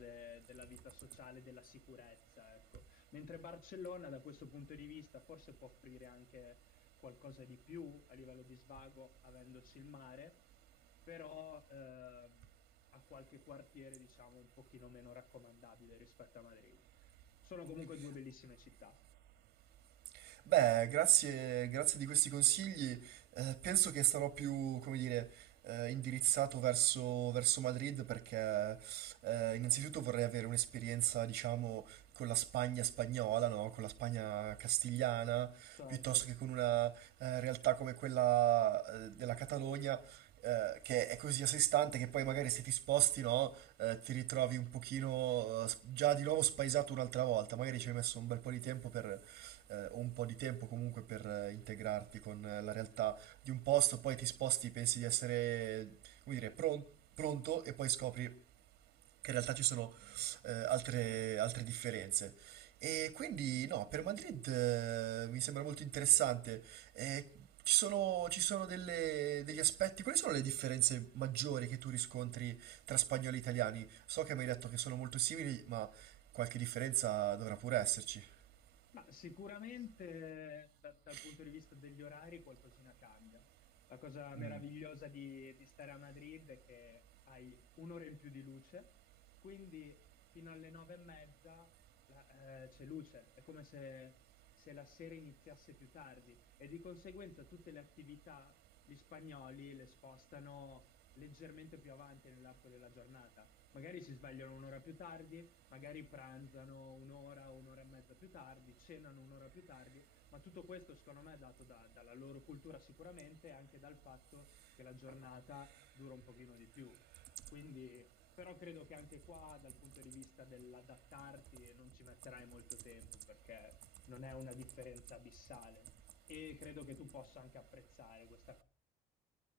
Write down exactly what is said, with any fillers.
de, della vita sociale, della sicurezza, ecco. Mentre Barcellona da questo punto di vista forse può offrire anche qualcosa di più a livello di svago, avendoci il mare, però eh, ha qualche quartiere diciamo un pochino meno raccomandabile rispetto a Madrid. Sono comunque due bellissime città. Beh, grazie, grazie di questi consigli. Eh, penso che sarò più, come dire, eh, indirizzato verso, verso Madrid perché eh, innanzitutto vorrei avere un'esperienza, diciamo, con la Spagna spagnola, no? Con la Spagna castigliana, Certo. piuttosto che con una eh, realtà come quella eh, della Catalogna, eh, che è così a sé stante che poi magari se ti sposti, no, eh, ti ritrovi un pochino eh, s- già di nuovo spaesato un'altra volta, magari ci hai messo un bel po' di tempo per, eh, o un po' di tempo comunque per eh, integrarti con eh, la realtà di un posto, poi ti sposti, pensi di essere, come dire, pron- pronto e poi scopri che in realtà ci sono eh, altre, altre differenze. E quindi no, per Madrid eh, mi sembra molto interessante. Eh, ci sono, ci sono delle- degli aspetti, quali sono le differenze maggiori che tu riscontri tra spagnoli e italiani? So che mi hai detto che sono molto simili, ma qualche differenza dovrà pure esserci. Ma sicuramente da- dal punto di vista degli orari qualcosina cambia. La cosa Mm. meravigliosa di, di stare a Madrid è che hai un'ora in più di luce, quindi fino alle nove e mezza la- eh, c'è luce, è come se, se la sera iniziasse più tardi e di conseguenza tutte le attività gli spagnoli le spostano leggermente più avanti nell'arco della giornata. Magari si svegliano un'ora più tardi, magari pranzano un'ora o un'ora e mezza più tardi, cenano un'ora più tardi, ma tutto questo secondo me è dato da- dalla loro cultura sicuramente e anche dal fatto che la giornata dura un pochino di più. Quindi, però credo che anche qua dal punto di vista dell'adattarti non ci metterai molto tempo perché non è una differenza abissale e credo che tu possa anche apprezzare questa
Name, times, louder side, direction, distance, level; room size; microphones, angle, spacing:
voice 1, 0.0-6.6 7.0-10.3 11.1-12.5 12.9-16.8 17.4-19.0 35.7-36.3 78.9-83.4 83.9-88.9 89.4-90.0 90.3-91.7 92.1-94.1 94.6-98.5 98.9-100.8 101.2-103.5 103.7-110.1 110.3-117.0 117.5-118.1 118.4-123.8 124.1-125.9 126.3-128.6, left 6 dB, 55° left, 2.3 m, -53 dB
voice 2, 20.2-25.3 25.6-35.8 36.0-55.9 56.3-56.8 57.2-58.3 59.2-67.3 67.7-78.3 81.1-81.2 84.4-84.6, right 13 dB, 70° right, 1.9 m, -36 dB
29.5 x 10.5 x 4.6 m
cardioid pair, 110°, 17 cm